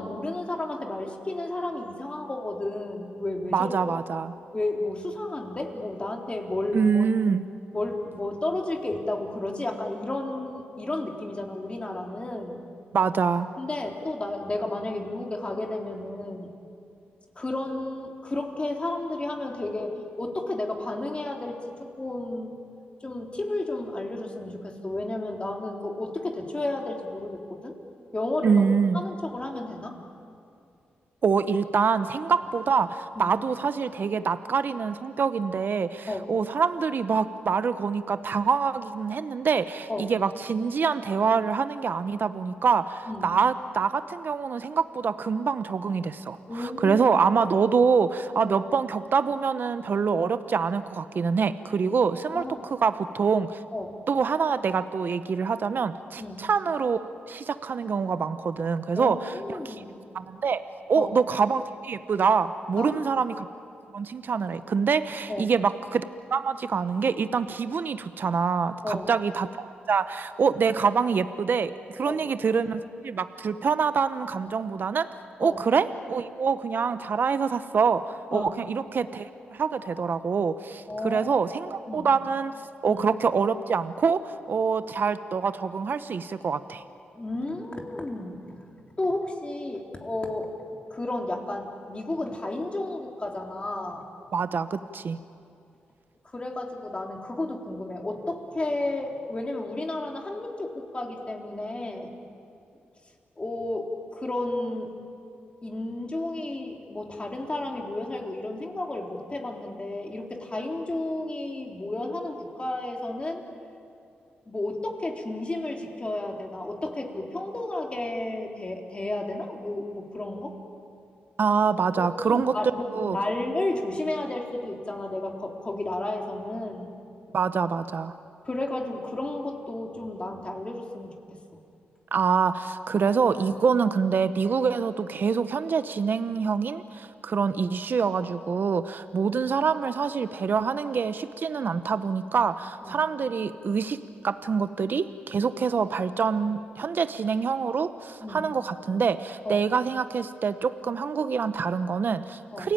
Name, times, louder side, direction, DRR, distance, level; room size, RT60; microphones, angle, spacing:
voice 1, 0.0-3.8 4.5-7.1 7.7-12.6 13.6-16.5 17.4-22.5 23.0-27.7 28.1-28.6 28.9-30.0 33.2-33.3 36.1-36.3 39.9-40.1 43.1-43.3 46.5-47.0 48.4-48.6 52.3-52.7 53.7-54.0 56.2-56.5 59.0-59.9 60.9-61.2 62.8-63.2 65.3-65.5 68.8-69.1 72.1-72.3 75.4-75.6 78.3-78.5 80.9-81.4 81.9-82.1 82.9-83.0 87.1-88.6 89.0-90.5 90.9-94.0 96.3-102.1 103.4-104.9 105.6-113.4 114.5-120.6 122.2-126.9 128.4-131.1 142.8-143.0 145.4-145.5 148.2-148.5 149.4-149.6 152.5-152.7, left 2 dB, 30° left, 1 dB, 3.9 m, -32 dB
voice 2, 3.5-4.3 6.7-7.4 12.9-13.5 28.4-29.0 31.2-53.6 54.1-59.3 59.6-59.8 60.1-60.6 60.9-63.5 63.9-66.0 66.3-75.1 75.4-82.5 82.8-86.8 94.3-95.2 121.4-122.6 122.9-123.2 127.3-128.1 132.1-144.0 144.2-152.7, right 5 dB, 55° right, 12 dB, 0.9 m, -25 dB
29.0 x 18.0 x 9.0 m, 2.5 s
cardioid pair, 60°, 4 cm